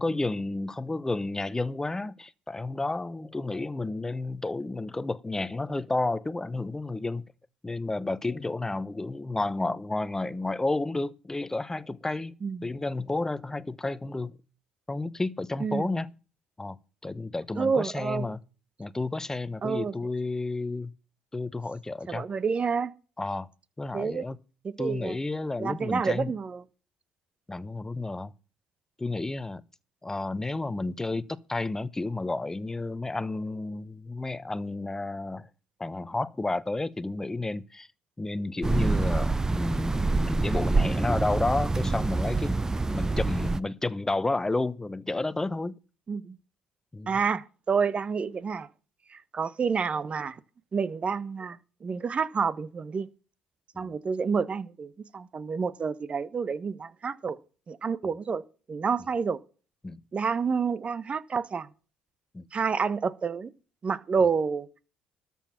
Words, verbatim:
có dừng không có gần nhà dân quá. Tại hôm đó tôi nghĩ mình nên tổ mình có bật nhạc nó hơi to chút ảnh hưởng tới người dân. Nên mà bà kiếm chỗ nào mà kiểu ngoài ngoài ngoài ngoài ngoài ô cũng được, đi cỡ hai chục cây Ừ. từ trung tâm thành phố ra có hai chục cây cũng được, không nhất thiết phải trong phố Ừ. nha. Ờ, tại tại tụi mình có Ừ. xe Ừ. mà, nhà tôi có xe mà, có gì Ừ. tôi tôi tôi hỗ trợ Cho cho. mọi người đi ha. Ờ, với lại Thế ờ, thế tôi thì à, nghĩ là làm lúc thế mình nào để bất trang ngờ? làm cái nào bất ngờ không? Tôi nghĩ là ờ, nếu mà mình chơi tất tay mà kiểu mà gọi như mấy anh mấy anh à, hàng hàng hot của bà tới á, thì tôi nghĩ nên nên kiểu như là mình mình giả bộ mình hẹn nó ở đâu đó, cái xong mình lấy cái mình chùm mình chùm đầu nó lại luôn rồi mình chở nó tới thôi. Ừ. Ừ. À, tôi đang nghĩ thế này. Có khi nào mà mình đang à, mình cứ hát hò bình thường đi, xong rồi tôi sẽ mời các anh đến xong tầm mười một giờ gì đấy, lúc đấy mình đang hát rồi, mình ăn uống rồi, mình no say rồi, Ừ. đang đang hát cao trào, Ừ. hai anh ập tới mặc đồ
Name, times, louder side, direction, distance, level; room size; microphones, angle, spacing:
voice 1, 0.0-7.2 7.6-12.3 12.6-14.4 14.9-16.1 16.6-16.8 17.0-18.4 18.8-20.9 21.3-22.3 23.2-23.5 23.8-24.4 24.8-26.3 27.5-28.3 29.0-29.6 30.0-35.5 35.8-37.9 38.2-42.6 42.9-45.7 46.9-47.2 53.7-53.9 59.8-60.0 62.3-62.4, left 2 dB, 15° left, 1.0 m, -31 dB
voice 2, 17.6-18.4 19.6-19.9 22.1-22.9 23.9-24.3 24.6-25.2 25.6-26.6 46.1-46.4 47.1-48.7 49.1-50.4 50.7-53.1 53.8-57.4 57.7-58.4 58.7-59.4 60.1-61.7 62.5-63.5 63.8-64.7, right 5 dB, 40° right, 1.1 m, -29 dB
sound 1, 38.6-43.6, right 3 dB, 15° right, 0.7 m, -26 dB
13.5 x 7.3 x 5.8 m
hypercardioid pair, 65°, 3 cm